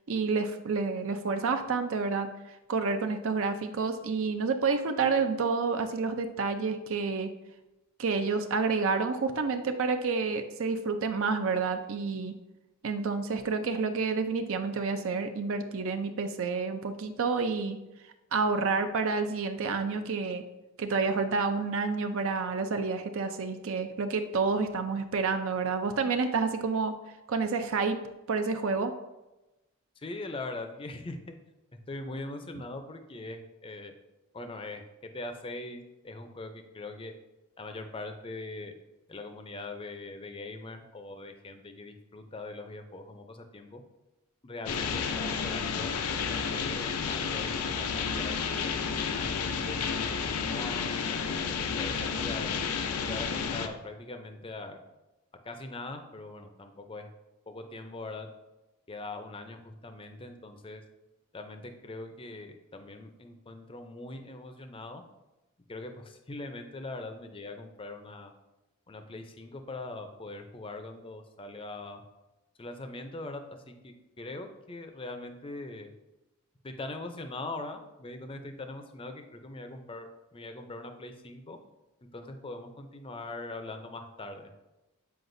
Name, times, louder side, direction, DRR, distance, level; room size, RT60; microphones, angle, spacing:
voice 1, 0.1-2.3 2.7-7.3 8.0-12.3 12.8-17.8 18.3-20.4 20.8-26.9 27.3-28.0 28.3-28.9, right 4 dB, 60° right, 7 dB, 0.5 m, -29 dB
voice 2, 30.0-31.4 31.7-33.9 34.3-37.1 37.6-38.7 39.1-43.8 44.4-48.7 49.1-52.6 53.0-54.8 55.4-57.1 57.5-58.3 58.9-60.8 61.3-65.0 65.7-68.3 68.9-72.0 72.6-75.9 76.6-81.6 82.1-84.5, left 2 dB, 25° left, 7 dB, 0.5 m, -42 dB
sound 1, 44.7-53.7, left 6 dB, 85° left, 0.5 m, -31 dB
7.8 x 4.8 x 2.6 m, 1.0 s
head